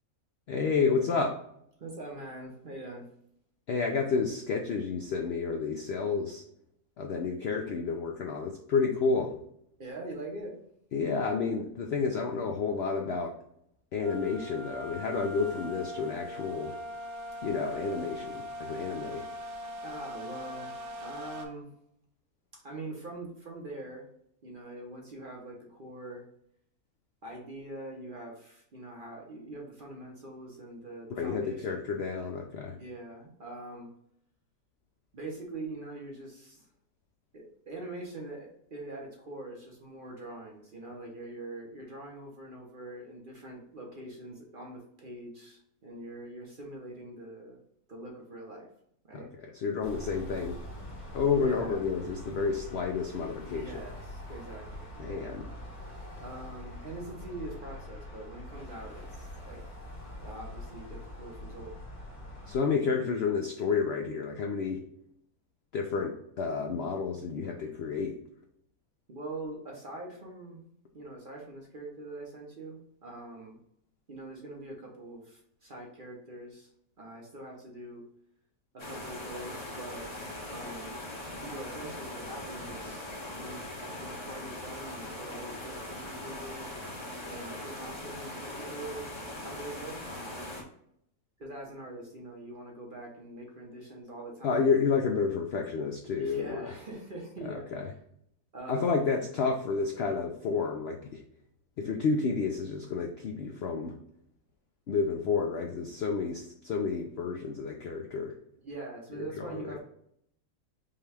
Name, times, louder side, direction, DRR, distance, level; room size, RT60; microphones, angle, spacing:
voice 1, 0.5-1.4 3.7-6.4 7.0-9.3 10.9-13.3 13.9-16.7 17.4-19.3 31.2-32.8 49.1-50.6 51.1-53.8 55.0-55.4 62.5-64.8 65.7-68.2 94.4-96.7 97.4-97.9 98.7-101.2 101.8-103.9 104.9-108.4 109.2-109.8, left 5 dB, 70° left, 2 dB, 0.6 m, -30 dB
voice 2, 1.8-3.1 9.8-10.6 19.8-20.7 21.0-21.7 22.6-24.1 24.4-26.2 27.2-31.9 32.7-33.9 35.1-36.7 37.3-47.6 47.9-48.7 49.0-49.3 51.3-51.8 53.4-55.4 56.2-59.6 60.2-61.7 69.1-70.6 70.9-73.6 74.1-76.7 77.0-78.0 78.7-81.0 81.4-86.6 87.3-90.6 91.4-94.7 96.1-97.7 98.5-99.0 108.6-109.8, right 2 dB, 45° right, -1 dB, 0.8 m, -43 dB
sound 1, 14.0-21.5, equal, 75° right, 1.2 m, -41 dB
sound 2, 49.8-62.6, left 1 dB, 90° left, 1.9 m, -44 dB
sound 3, 78.8-90.6, left 1 dB, 25° left, 0.9 m, -40 dB
5.4 x 2.3 x 3.3 m, 0.72 s
omnidirectional pair, 1.5 m